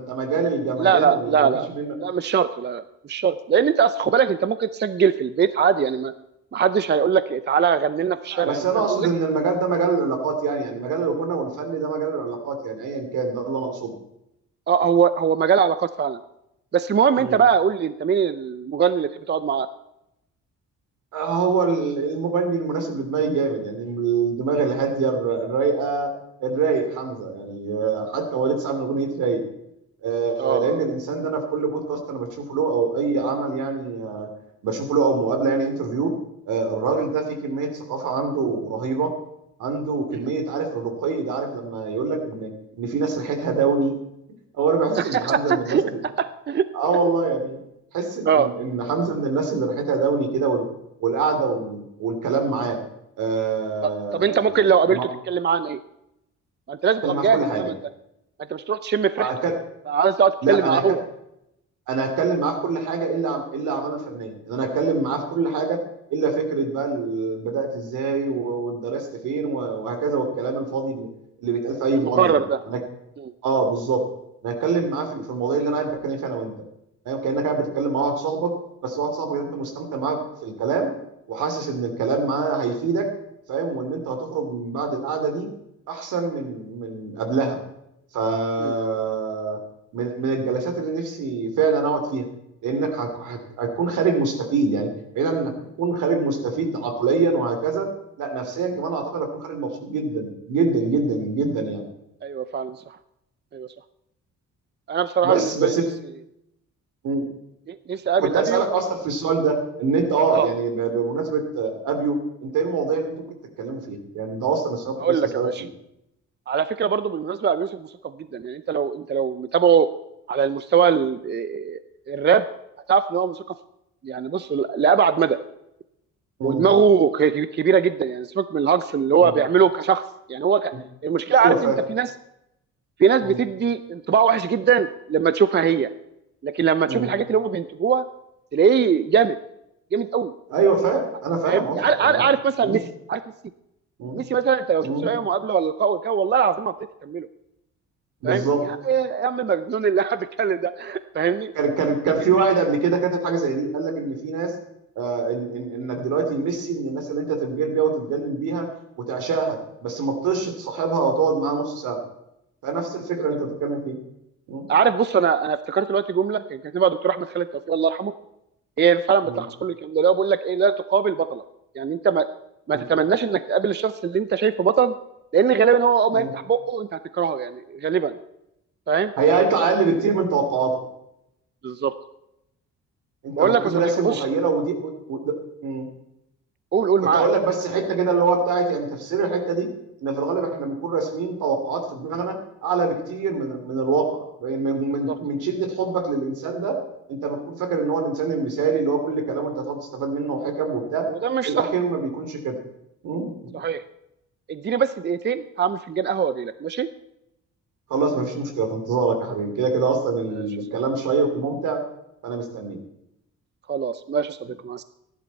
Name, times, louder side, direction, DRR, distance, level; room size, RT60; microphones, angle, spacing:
voice 1, 0.0-1.5 1.8-1.9 8.3-13.9 17.2-17.4 21.1-26.1 26.4-29.4 30.0-34.3 34.6-36.1 36.5-39.1 39.6-44.0 44.5-46.0 46.7-47.6 47.9-50.7 51.0-52.8 53.2-55.1 57.0-57.7 59.2-59.6 60.4-60.8 61.9-65.8 66.1-71.1 71.4-72.4 72.7-72.8 73.4-74.0 74.4-76.5 77.0-78.5 78.8-80.9 81.3-83.1 83.5-85.5 85.9-87.6 88.1-89.6 89.9-92.3 92.6-97.9 98.2-101.8 105.2-105.9 107.0-107.3 108.2-113.2 113.6-115.7 126.4-126.6 129.2-129.4 131.4-131.8 133.2-133.4 136.8-137.1 140.5-142.2 142.6-142.8 144.0-144.2 144.8-145.1 148.2-148.6 151.5-154.5 155.0-158.7 159.0-162.0 162.6-163.9 164.5-164.7 169.2-169.4 172.7-172.8 176.1-176.3 179.2-180.8 183.2-185.9 187.0-189.7 190.0-196.8 197.1-201.1 201.4-202.5 203.0-203.5 207.9-211.8 212.2-212.8, right 5 dB, 85° right, 6 dB, 3.1 m, -24 dB
voice 2, 0.8-1.7 2.0-2.8 3.1-6.1 6.5-9.1 14.7-16.2 16.7-19.7 30.4-30.8 40.1-40.2 45.0-45.8 46.2-46.7 48.3-48.5 53.8-55.0 55.3-55.8 56.7-57.6 58.5-59.3 59.9-61.0 71.9-72.6 88.6-88.7 102.2-102.8 103.5-103.7 104.9-105.8 107.7-108.6 110.3-110.5 115.0-115.6 116.5-117.9 118.3-119.9 120.3-121.8 122.1-122.4 122.9-123.4 124.0-125.4 126.4-130.0 130.3-130.7 131.0-132.1 133.0-135.9 136.4-138.0 138.5-139.4 139.9-140.3 141.5-143.2 144.1-146.7 147.0-147.3 148.2-148.4 148.9-151.5 164.7-168.1 168.8-171.4 171.8-172.3 172.7-174.9 175.3-178.2 178.9-179.1 181.6-181.9 183.4-183.7 184.0-184.1 186.7-187.2 195.1-195.2 201.2-201.7 203.5-203.8 204.5-206.9 213.7-214.8, right 7 dB, 35° right, 13 dB, 0.7 m, -21 dB
17.0 x 11.0 x 4.2 m, 0.81 s
cardioid pair, 90°, 30 cm